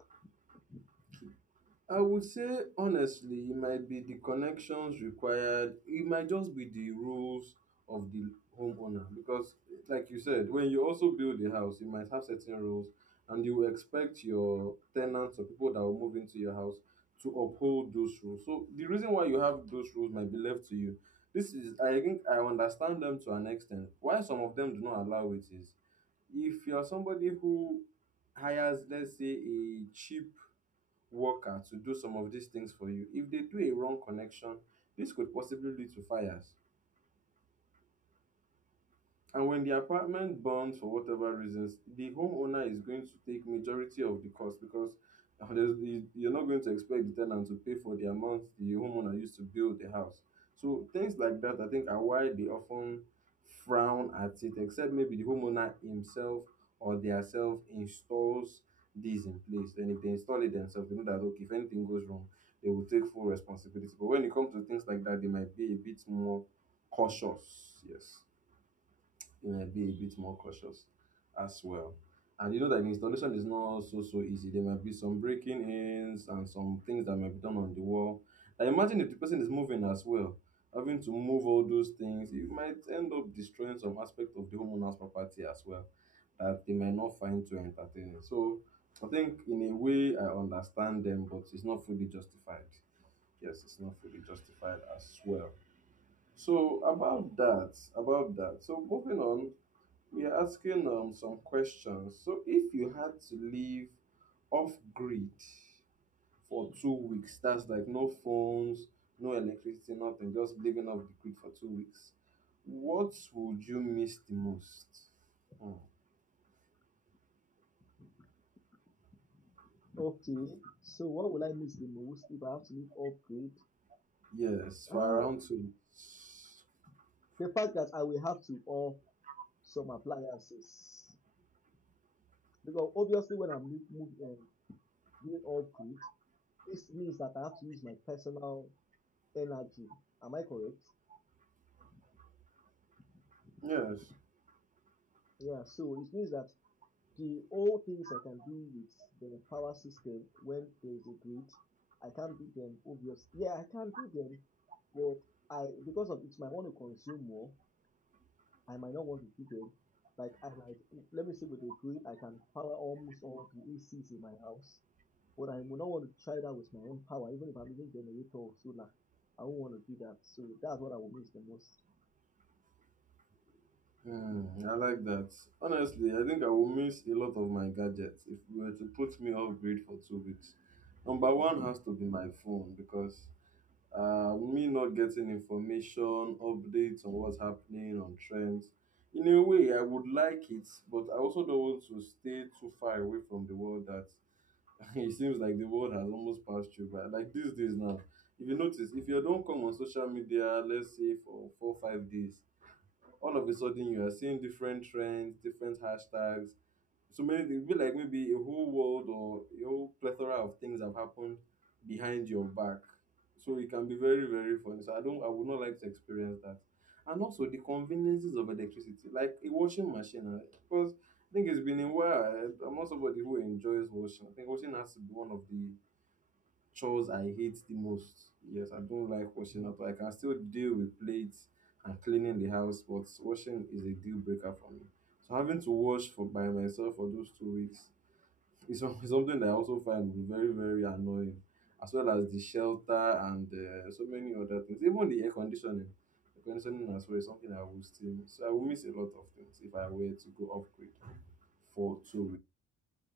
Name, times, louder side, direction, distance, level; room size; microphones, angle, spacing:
voice 1, 1.9-7.5 7.9-12.9 13.3-16.8 17.2-21.0 21.3-25.7 26.3-27.8 28.4-30.3 31.1-34.6 35.0-36.4 39.3-44.9 45.4-50.1 50.6-53.0 53.7-56.5 56.8-58.6 58.9-62.2 62.6-66.4 66.9-68.2 69.4-70.8 71.3-71.9 72.4-80.3 80.7-85.8 86.4-88.6 89.0-92.6 93.4-95.5 96.4-99.5 100.1-103.9 104.5-105.7 106.5-108.9 109.2-112.1 112.7-115.0 115.6-115.8 119.6-119.7 124.3-125.7 126.0-126.6 135.1-135.2 136.0-136.1 143.6-144.1 148.1-148.2 151.5-151.6 174.0-180.5 181.0-183.2 183.9-188.7 189.1-194.0 194.8-198.0 198.4-202.3 202.6-202.7 203.0-206.5 207.1-211.4 211.8-212.8 213.5-216.6 217.1-220.9 221.3-225.8 226.8-231.3 231.8-234.9 235.3-237.9 238.7-241.4 241.8-245.9 246.5-251.2 251.8-252.4, right 5 dB, 25° right, 0.7 m, -35 dB
voice 2, 119.9-123.5 124.9-125.3 127.4-129.0 129.6-131.2 132.6-134.5 135.2-136.0 136.7-138.7 139.3-139.9 140.2-140.7 141.9-142.0 145.4-146.5 147.2-148.9 149.2-151.5 152.0-154.4 154.9-155.2 155.5-157.5 158.7-159.7 160.2-164.8 165.4-168.9 169.4-171.7 174.3-174.5, left 2 dB, 10° left, 0.7 m, -41 dB
6.9 x 2.5 x 2.4 m
cardioid pair, 90°, 30 cm